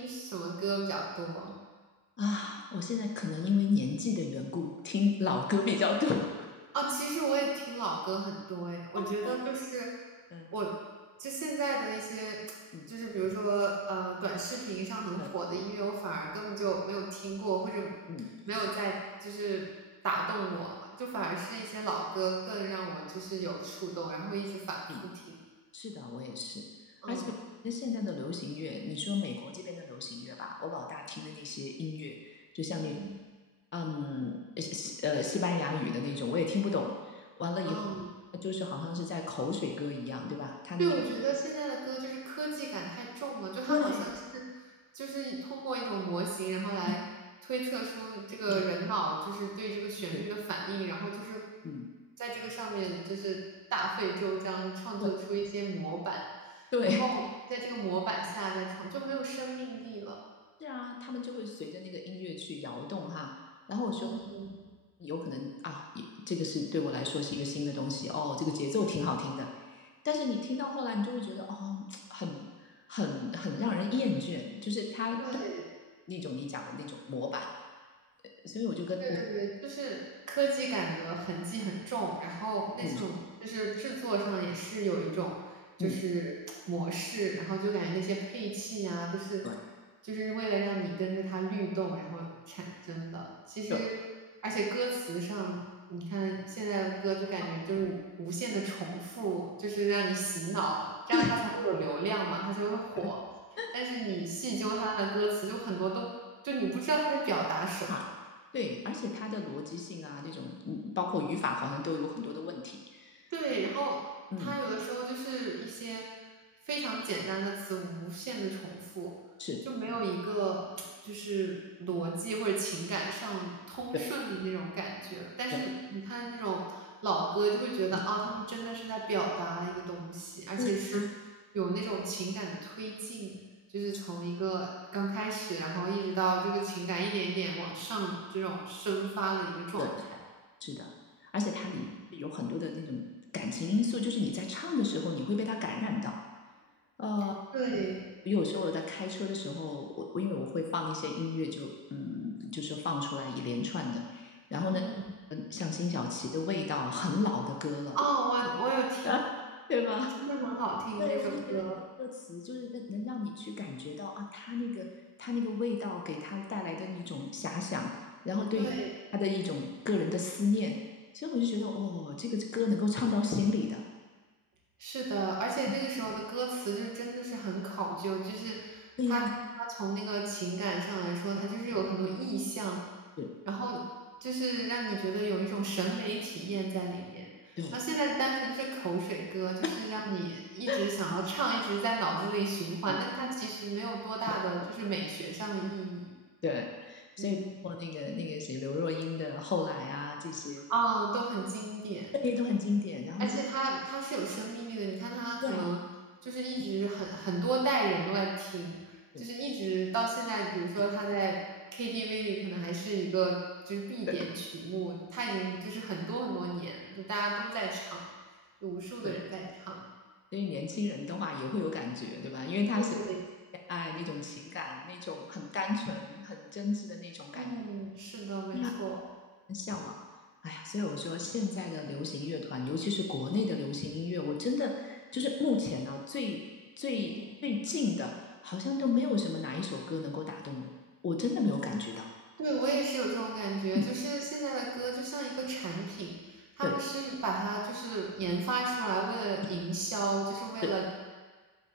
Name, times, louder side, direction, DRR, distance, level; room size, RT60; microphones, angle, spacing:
voice 1, 0.0-1.6 6.7-9.9 10.5-10.7 11.2-12.4 12.9-17.9 18.5-19.7 20.0-25.4 27.0-27.3 32.8-33.1 37.7-38.1 40.8-44.4 44.9-47.0 47.4-51.4 52.2-53.4 53.7-56.2 56.5-57.2 57.5-60.2 63.9-64.6 75.2-75.6 79.0-80.0 80.3-85.4 85.8-86.3 86.7-89.5 90.0-93.9 94.4-95.6 95.9-103.2 103.7-106.1 106.4-107.9 113.3-114.0 114.4-116.0 116.7-119.1 119.6-131.0 131.5-133.4 133.7-139.9 141.6-141.8 147.5-148.0 154.7-155.0 157.9-159.3 160.2-161.8 168.6-168.9 174.8-179.2 179.6-182.8 183.5-183.8 184.2-196.1 197.2-197.5 200.7-202.1 203.2-205.8 206.2-208.8 209.2-211.4 211.7-213.4 213.7-218.1 218.6-219.8 222.8-223.2 227.3-229.0 237.0-237.3 242.4-250.8, right 4 dB, 45° right, -1 dB, 1.3 m, -34 dB
voice 2, 2.2-6.5 8.9-9.4 10.3-10.5 12.7-12.9 15.2-15.3 18.1-18.3 18.5-18.7 24.9-25.0 25.7-26.6 27.1-27.2 27.6-33.0 33.7-37.8 38.4-41.0 43.7-44.0 51.6-51.9 56.7-57.0 60.6-63.3 63.7-64.1 65.0-72.5 72.9-75.2 76.1-77.5 78.4-79.0 82.8-83.0 85.8-86.0 89.4-89.5 93.7-93.8 101.1-101.3 103.6-103.7 107.9-108.0 108.5-113.2 114.3-114.5 119.4-119.6 127.9-128.0 130.6-131.1 139.8-139.9 140.6-140.9 141.3-141.8 142.1-143.0 143.3-146.1 147.0-147.3 148.2-154.8 155.3-158.0 159.0-159.2 159.7-160.1 161.0-161.6 162.0-164.9 165.2-167.9 168.2-168.7 169.1-170.8 171.1-173.8 179.0-179.3 183.2-183.3 187.6-187.8 190.7-190.8 196.4-200.6 202.2-203.4 205.4-205.6 209.1-209.2 219.0-219.2 220.3-222.9 223.7-227.5 228.5-228.7 229.5-229.9 230.4-236.4 236.8-237.1 237.4-238.1 238.4-240.6 241.0-242.1 243.7-243.8 246.6-246.7 250.6-250.7, left 4 dB, 25° left, 2 dB, 0.8 m, -33 dB
5.3 x 3.2 x 5.6 m, 1.3 s
cardioid pair, 115°, 41 cm